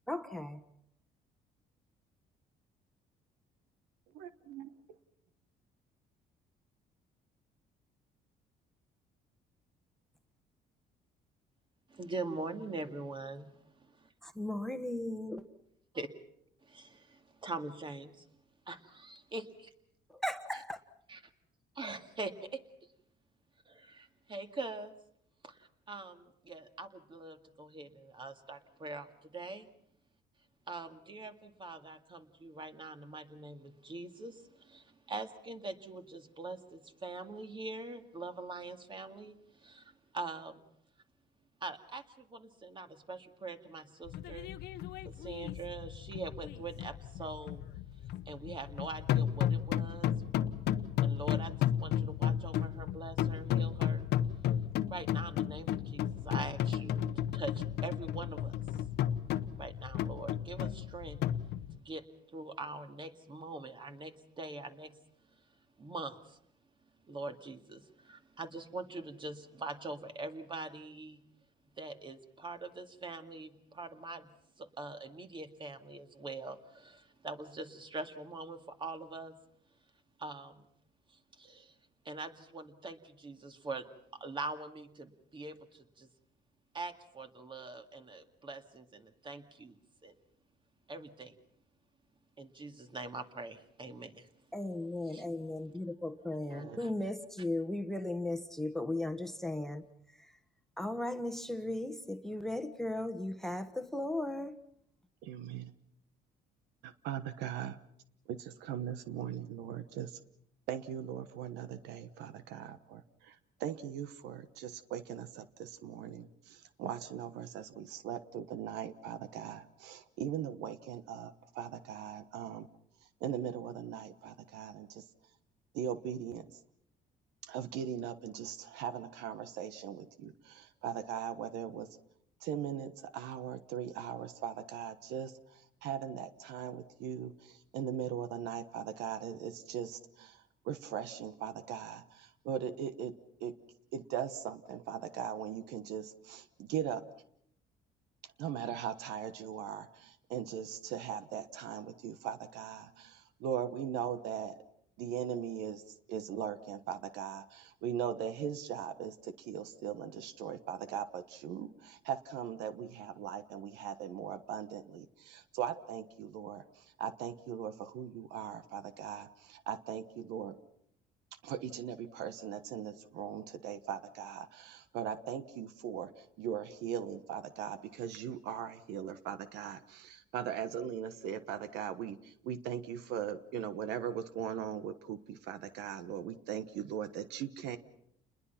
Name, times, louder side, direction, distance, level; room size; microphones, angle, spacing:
voice 1, 0.1-0.6 14.2-15.4 20.1-20.8 94.5-99.8 100.2-100.3 100.8-104.6, left 1 dB, ahead, 1.3 m, -36 dB
voice 2, 4.2-4.7 96.5-96.8 105.2-105.7 106.8-107.8 108.3-110.2 110.7-122.7 123.2-125.0 125.7-126.5 127.4-131.9 132.4-143.1 143.4-143.5 143.9-147.0 148.2-154.6 155.0-155.8 156.1-170.6 171.4-187.8, right 9 dB, 90° right, 1.1 m, -39 dB
voice 3, 11.9-13.5 13.8-14.1 15.9-16.1 16.6-18.2 18.7-19.7 21.1-21.2 21.8-22.6 23.7-24.9 25.4-29.7 30.7-40.6 41.6-44.5 45.0-47.6 48.3-50.1 51.0-54.1 54.9-57.1 57.3-58.5 59.6-61.2 61.7-62.0 62.3-64.9 65.8-66.4 67.1-71.2 71.8-74.3 74.6-79.4 80.2-80.6 81.1-81.7 82.0-83.8 84.1-86.1 86.7-89.8 90.0-90.1 90.9-91.4 92.4-94.3 95.1-95.2 96.5-96.9, right 3 dB, 30° right, 2.2 m, -43 dB
sound 1, 44.1-61.8, left 10 dB, 80° left, 1.0 m, -34 dB
29.5 x 21.0 x 5.8 m
cardioid pair, 110°, 17 cm